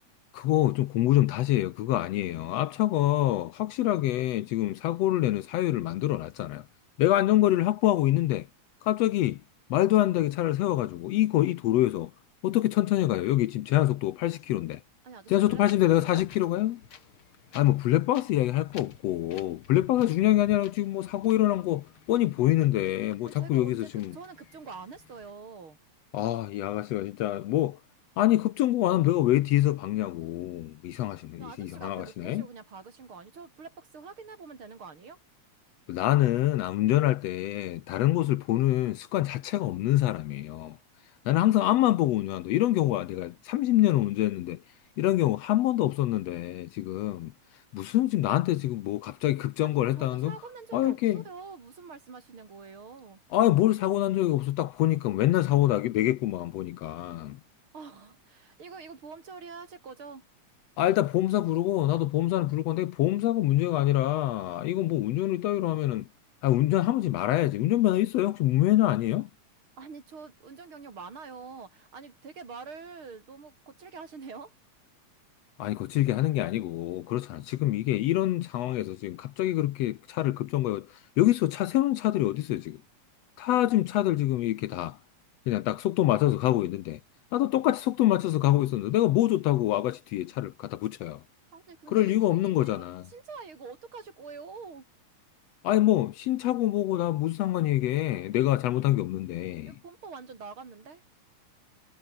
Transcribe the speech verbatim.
그거 좀 공부 좀 다시 해요. 그거 아니에요. 앞차가 확실하게 지금 사고를 내는 사유를 만들어 놨잖아요. 내가 안전거리를 확보하고 있는데 갑자기 말도 안 되게 차를 세워가지고 이, 거, 이 도로에서 어떻게 천천히 가요? 여기 지금 제한속도 팔십 킬로미터인데. 아니 아저씨 제한속도 팔십인데 내가 블랙박스 사십 킬로미터 가요? 아니 뭐 블랙박스 이야기 할 거 없고 블랙박스가 중요한 게 아니라 지금 뭐 사고 일어난 거 뻔히 보이는데 뭐 자꾸 제가 여기서 언제 급 지금 저는 급정거 안 했어요. 아, 이 아가씨가 진짜 뭐 아니 급정거 안 하면 내가 왜 뒤에서 박냐고 이상하시네 그냥 이- 아저씨가 이상한 아가씨네. 느끼시고 그냥 박으신 거 아니죠? 블랙박스 확인해 보면 되는 거 아니에요? 나는 안 운전할 때 다른 곳을 보는 습관 자체가 없는 사람이에요. 나는 항상 앞만 보고 운전한다. 이런 경우가 내가 삼십 년을 운전했는데 이런 경우 한 번도 없었는데 지금 무슨 지금 나한테 지금 뭐 갑자기 급정거를 저는 했다는 거? 사고 낸 아 적이 이렇게 없어요. 무슨 말씀하시는 거예요? 아 뭘 사고 난 적이 없어. 딱 보니까 맨날 사고 나게 되겠구만 보니까. 아, 이거 이거 보험 처리하실 거죠? 아, 일단 보험사 부르고, 나도 보험사는 부를 건데, 보험사가 문제가 아니라, 이거 뭐 운전을 이따위로 하면은, 아, 운전하지 말아야지. 운전면허 있어요? 혹시 무면허 아니에요? 아니 저 운전 경력 많아요. 아니 되게 말을 너무 거칠게 하시네요. 아니, 거칠게 하는 게 아니고, 그렇잖아. 지금 이게 이런 상황에서 지금 갑자기 그렇게 차를 급정거해. 여기서 차 세우는 차들이 어디 있어요, 지금? 타 지금 차들 지금 이렇게 다 그냥 딱 속도 맞춰서 가고 있는데, 나도 똑같이 속도 맞춰서 가고 있었는데, 내가 뭐 좋다고 아가씨 뒤에 차를 갖다 붙여요. 아니 근데 그럴 이유가 이거 없는 거잖아. 신차예요. 이거 어떡하실 거예요? 아니 뭐 신차고 뭐고 나 무슨 상관이 이게 내가 잘못한 게 이거 없는데 범퍼 완전 나갔는데?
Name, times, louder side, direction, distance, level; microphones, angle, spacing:
voice 1, 0.3-6.6 7.0-8.5 8.8-9.4 9.7-12.1 12.4-14.8 15.3-16.8 17.5-24.1 26.1-27.8 28.2-32.5 35.9-40.8 41.2-44.6 45.0-47.3 47.7-50.4 50.7-51.2 53.3-57.4 60.8-66.1 66.4-69.3 75.6-80.9 81.2-82.8 83.4-85.0 85.5-87.0 87.3-91.2 91.9-93.1 95.6-99.7, left 14 dB, 75° left, 1.7 m, -25 dB
voice 2, 15.0-15.6 16.0-16.2 23.2-25.8 31.4-35.2 49.6-53.2 57.7-60.3 69.8-74.5 91.5-94.9 99.6-101.0, right 5 dB, 45° right, 4.3 m, -45 dB
Wind, 15.4-25.3, left 8 dB, 50° left, 2.5 m, -52 dB
omnidirectional pair, 3.4 m